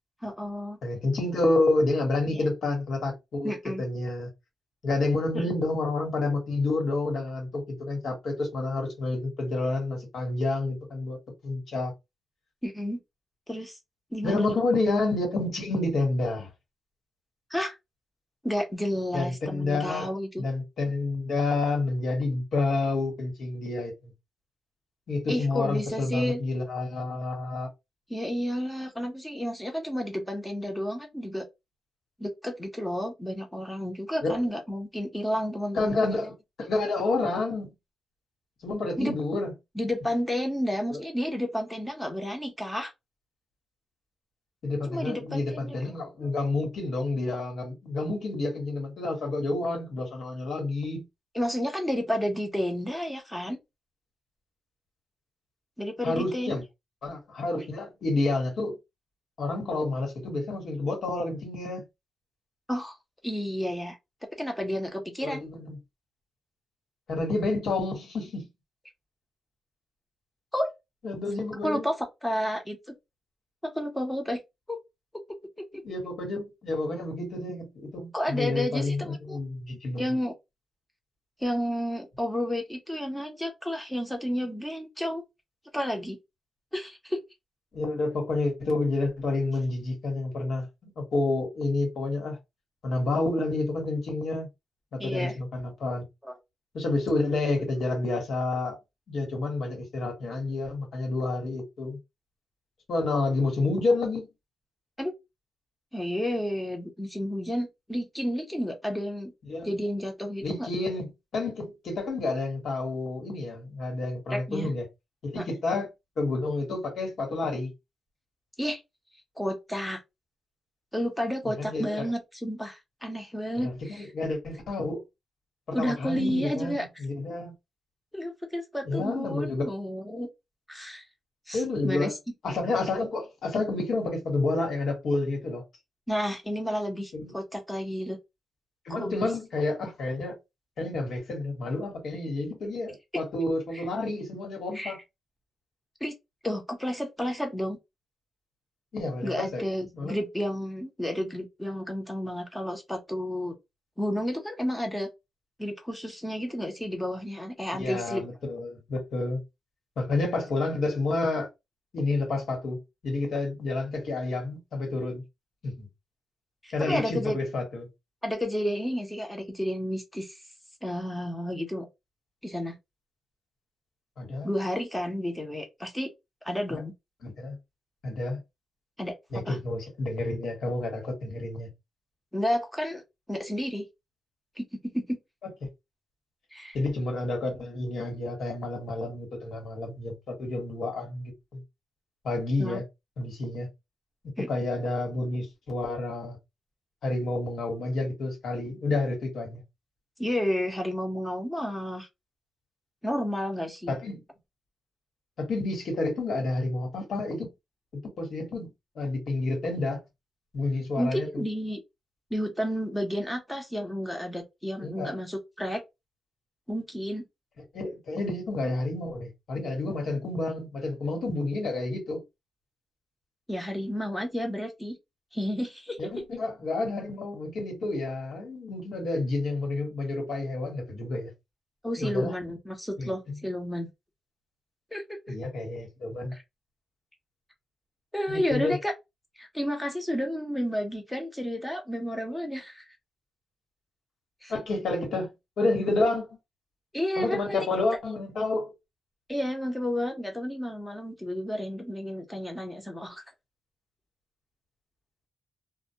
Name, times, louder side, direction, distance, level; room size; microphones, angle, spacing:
voice 1, 0.2-0.8 2.3-2.4 3.4-3.8 5.3-5.5 12.6-13.0 13.5-13.8 14.1-14.6 17.5-17.8 18.4-20.5 25.3-26.4 28.1-31.5 32.2-36.2 39.0-39.1 39.8-42.9 44.9-45.8 46.2-46.3 51.3-53.6 55.8-56.5 62.7-62.9 63.2-64.0 64.4-65.4 70.5-70.7 71.6-72.9 73.6-74.4 74.7-74.8 75.7-75.8 78.1-79.4 80.0-80.3 81.4-85.2 85.7-86.2 86.7-87.2 95.0-95.4 96.2-96.3 105.0-105.1 105.9-109.3 109.6-110.7 114.3-114.7 115.4-115.5 118.6-118.8 119.4-120.0 120.9-124.1 125.7-126.9 128.1-130.3 130.7-131.0 131.5-132.1 136.1-138.2 138.9-139.3 143.7-143.8 144.7-145.0 146.0-146.1 146.4-147.8 149.2-153.6 154.0-155.1 155.6-158.2 166.6-167.4 168.2-170.4 170.8-171.9 172.4-172.8 174.4-176.1 176.4-176.9 179.0-179.1 179.4-179.6 182.3-183.0 183.3-183.9 184.6-184.7 184.9-185.2 186.5-186.8 192.6-192.8 194.4-194.5 200.2-202.1 203.0-203.9 211.0-211.8 212.3-215.8 216.7-217.2 223.5-225.0 225.3-226.1 231.8-233.9 234.9-235.2 236.3-236.4 238.1-238.9 239.4-242.8 244.4-244.6 246.9-247.6 249.3-253.2, equal, 10° left, 0.7 m, -31 dB
voice 2, 0.8-4.3 4.8-11.2 11.4-11.9 14.2-16.5 19.1-24.1 25.1-27.7 34.2-34.3 35.7-37.7 38.6-39.5 40.9-41.0 44.6-51.0 56.0-56.6 57.0-58.8 59.4-61.8 65.2-65.8 67.1-68.5 71.0-71.8 75.8-80.1 87.7-92.4 92.8-94.5 94.9-96.1 96.7-98.8 99.1-102.0 102.9-104.3 109.4-109.7 110.4-114.8 115.2-115.9 116.2-117.7 121.4-122.1 123.6-125.0 125.7-127.5 128.8-129.7 131.5-132.1 132.4-135.6 137.1-137.4 138.8-140.3 140.8-145.0 148.9-149.6 149.9-150.1 157.7-159.4 160.0-161.5 161.9-165.2 165.6-165.9 166.7-167.9 174.2-174.5 176.7-176.8 177.2-177.6 178.0-178.4 179.3-181.7 186.7-191.6 192.2-192.8 193.2-193.7 194.5-196.4 197.0-199.6 203.9-204.2 205.4-207.5 208.0-208.7 208.9-210.0 210.5-211.4 214.8-215.2 217.7-222.2 226.0-231.3 232.0-232.3 233.0-233.4 235.3-236.3 238.3-238.8 244.5-245.3 245.6-246.4 247.2-248.7, left 2 dB, 70° left, 1.1 m, -29 dB
2.2 x 2.1 x 2.7 m
cardioid pair, 115°, 0 cm